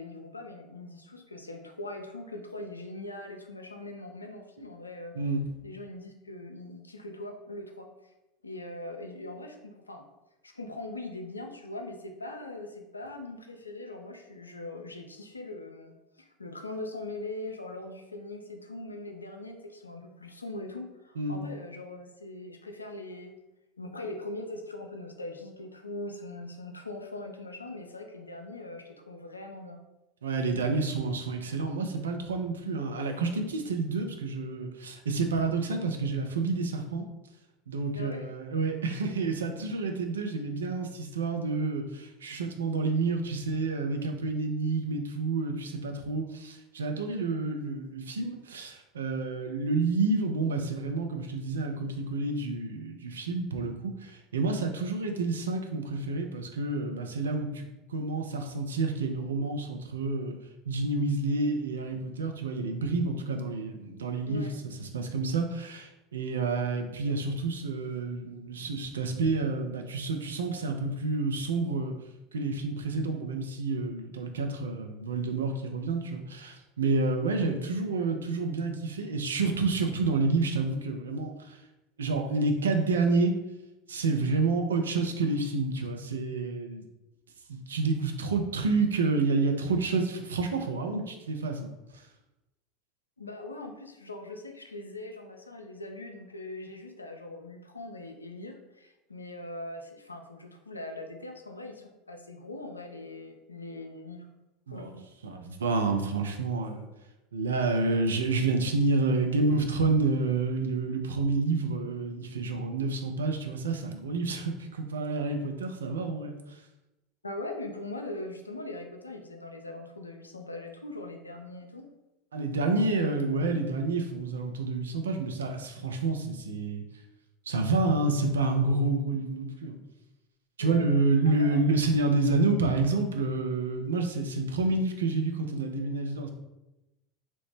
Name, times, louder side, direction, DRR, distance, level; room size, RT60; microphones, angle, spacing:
voice 1, 0.0-5.2 5.6-8.1 8.4-10.1 10.4-23.4 23.8-29.8 38.0-38.3 64.2-64.6 93.2-104.3 104.7-105.1 117.2-121.8 130.6-131.0 131.2-131.8, left 2 dB, 90° left, 4 dB, 0.3 m, -41 dB
voice 2, 30.2-37.1 37.7-57.6 57.9-60.4 60.7-71.9 72.3-81.6 82.0-83.3 83.9-86.8 87.5-91.7 104.7-104.9 105.2-106.9 107.3-116.3 122.3-126.8 127.5-129.8 130.6-136.3, right 3 dB, 75° right, 4 dB, 0.3 m, -29 dB
2.8 x 2.0 x 3.1 m, 0.97 s
figure-of-eight pair, 75°, 0 cm